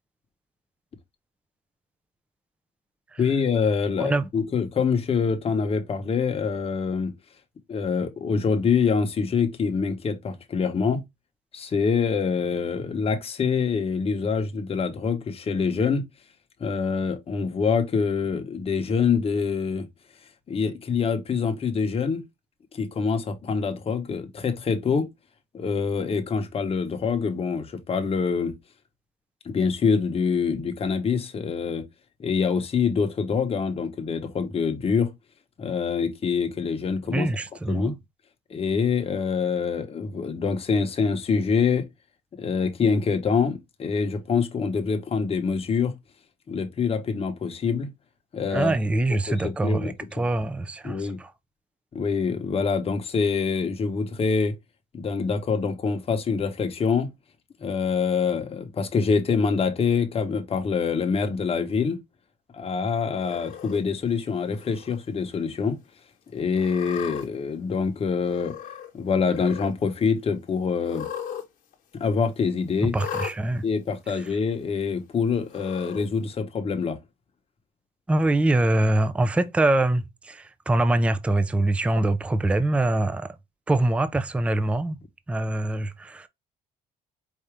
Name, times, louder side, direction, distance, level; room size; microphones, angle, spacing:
voice 1, 3.2-7.1 7.7-11.0 11.5-16.0 16.6-19.9 20.5-22.2 22.7-25.1 25.5-28.5 29.4-31.8 32.2-35.1 35.6-37.3 37.7-37.9 38.5-41.8 42.4-45.9 46.5-47.9 48.3-48.7 49.3-50.2 50.8-51.2 51.9-54.5 54.9-57.1 57.6-62.0 62.5-65.8 66.3-68.5 68.9-71.1 71.9-73.0 73.6-77.0, left 5 dB, 35° left, 1.0 m, -25 dB
voice 2, 37.1-38.0 48.5-51.3 72.8-73.6 78.1-83.4 83.7-85.0 85.3-86.3, right 2 dB, 5° right, 0.4 m, -24 dB
Cat, 63.2-63.8 64.5-65.0 65.3-65.4 66.5-67.2 68.2-68.9 69.2-69.7 70.8-71.4 71.7-71.8 72.9-73.3 74.3-74.4 75.5-76.1, left 9 dB, 55° left, 1.1 m, -36 dB
4.8 x 2.7 x 3.3 m
cardioid pair, 110°, 17 cm